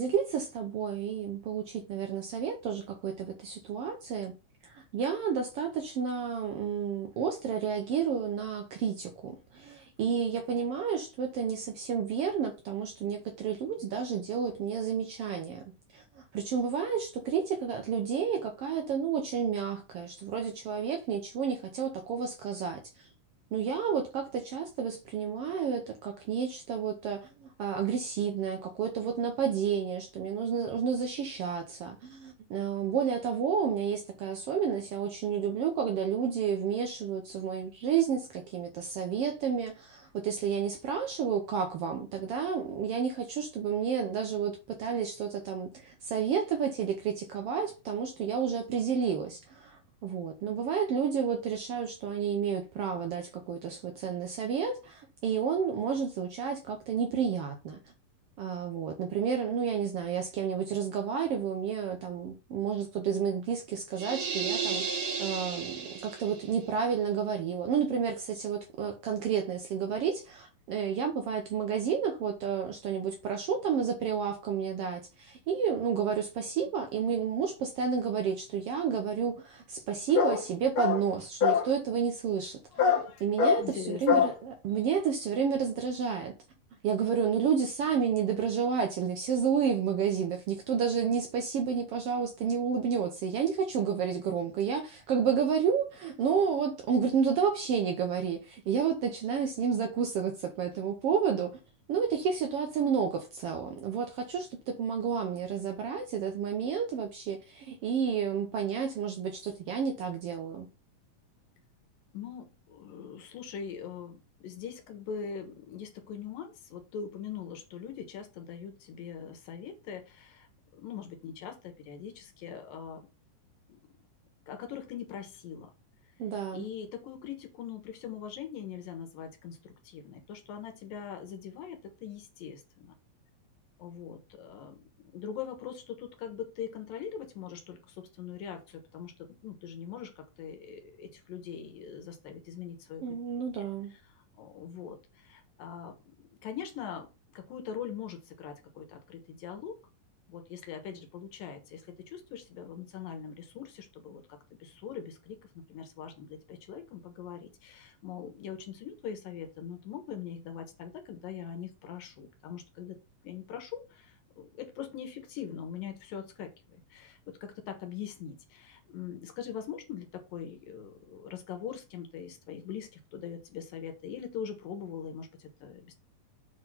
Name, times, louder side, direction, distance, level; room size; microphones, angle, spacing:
voice 1, 0.0-4.4 4.6-15.6 15.9-22.8 23.5-57.8 58.4-64.9 65.2-86.3 86.8-101.6 101.9-110.7 126.2-126.7 143.0-143.9, right 7 dB, 80° right, 1.3 m, -31 dB
sound 1, 64.0-66.5, right 6 dB, 65° right, 3.0 m, -33 dB
sound 2, 80.2-80.5 80.8-81.1 81.4-81.7 82.8-83.1 83.4-83.7 84.1-84.3, left 7 dB, 65° left, 1.9 m, -24 dB
voice 2, 83.6-84.2 112.1-120.5 120.7-123.0 123.7-123.8 124.5-125.7 126.5-132.9 133.8-134.8 135.1-139.1 139.4-143.0 144.4-147.1 147.3-149.8 150.3-151.8 152.1-154.2 154.6-163.0 163.2-176.0, left 8 dB, 85° left, 3.1 m, -42 dB
7.4 x 3.8 x 5.6 m
omnidirectional pair, 3.9 m